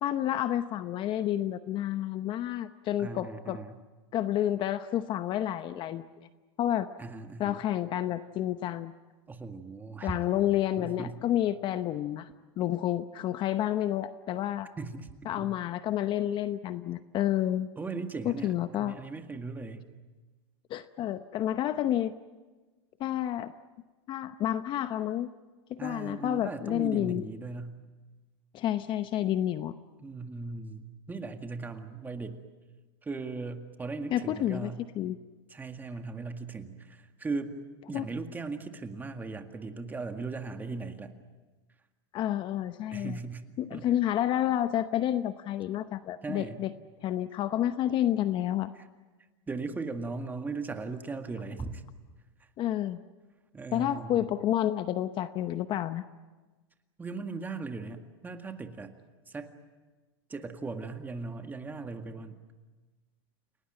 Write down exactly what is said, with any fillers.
ปั้นแล้วเอาไปฝังไว้ในดินแบบนานมากจนอ่ากบอ่ากับเกับลืมแต่คือฝังไว้หลายหลายหลุมเนี่ยเพราะแบบอ่าอ่าเราแข่งกันแบบจริงจังโอ้โห หลังโรงเรียนแบบเนี้ยก็มีแต่หลุมนะหลุมของของใครบ้างไม่รู้แหละแต่ว่าก็เอามาแล้วก็มาเล่นเล่นกันนะเออโอ้ยอันนี้เจ๋งพูดอะเนี่ยถึงแล้วก็อันนี้อันนี้ไม่เคยรู้เลยเออแต่มันก็จะมีแค่ภาคบางภาคละมั้งคิดอ่าว่านะก็แบบมันก็อาจจะต้องเล่นดินมีดินอย่างนี้ด้วยเนาะใช่ใช่ใช่ดินเหนียวอะอืมอืมนี่แหละกิจกรรมวัยเด็กคือพอได้นึกเออถึงมันก็พูดถึงแล้วก็คิดถึงใช่ใช่มันทำให้เราคิดถึงคืออย่างไอ้ลูกแก้วนี่คิดถึงมากเลยอยากไปดีดลูกแก้วแต่ไม่รู้จะหาได้ที่ไหนอีกแล้ว เออเออใช่ถึงหาได้แล้วเราจะไปเล่นกับใครอีกนอกจากแบบใช่เด็กเด็กแถวนี้เขาก็ไม่ค่อยเล่นกันแล้วอ่ะเดี๋ยวนี้คุยกับน้องน้องไม่รู้จักแล้วลูกแก้วคืออะไรเออเแต่ถ้าคุยโปออ เกมอนอาจจะรู้จักอยู่หรือเปล่านะโปเกมอนยังยากเลยอยู่เนี่ยถ้าถ้าเด็กอะสักเจ็ดแปดขวบแล้วยังน้อยยังยากเลยโปเกมอน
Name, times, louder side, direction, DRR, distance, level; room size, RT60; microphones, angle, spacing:
voice 1, 0.0-3.6 4.1-6.3 6.6-6.9 7.4-8.9 10.0-12.3 12.6-14.7 15.3-17.7 18.2-18.9 20.7-22.1 23.0-23.5 24.1-25.3 25.7-27.2 28.5-29.8 34.1-34.7 35.0-35.2 37.9-38.0 42.1-43.2 43.6-46.7 47.0-48.7 52.6-53.0 53.7-56.0, left 12 dB, 35° left, 11 dB, 0.8 m, -29 dB
voice 2, 3.0-3.8 7.0-7.6 9.3-10.1 10.8-11.2 14.8-15.5 17.8-19.9 25.8-27.8 30.0-32.4 33.0-34.8 35.5-37.6 37.9-41.1 42.9-43.4 43.7-43.9 46.2-46.6 48.8-48.9 49.5-51.8 52.4-52.5 53.5-54.3 57.0-58.9 59.3-59.5 60.3-62.4, right 3 dB, 10° right, 6 dB, 2.0 m, -38 dB
29.5 x 18.5 x 9.2 m, 1.3 s
supercardioid pair, 130°, 14 cm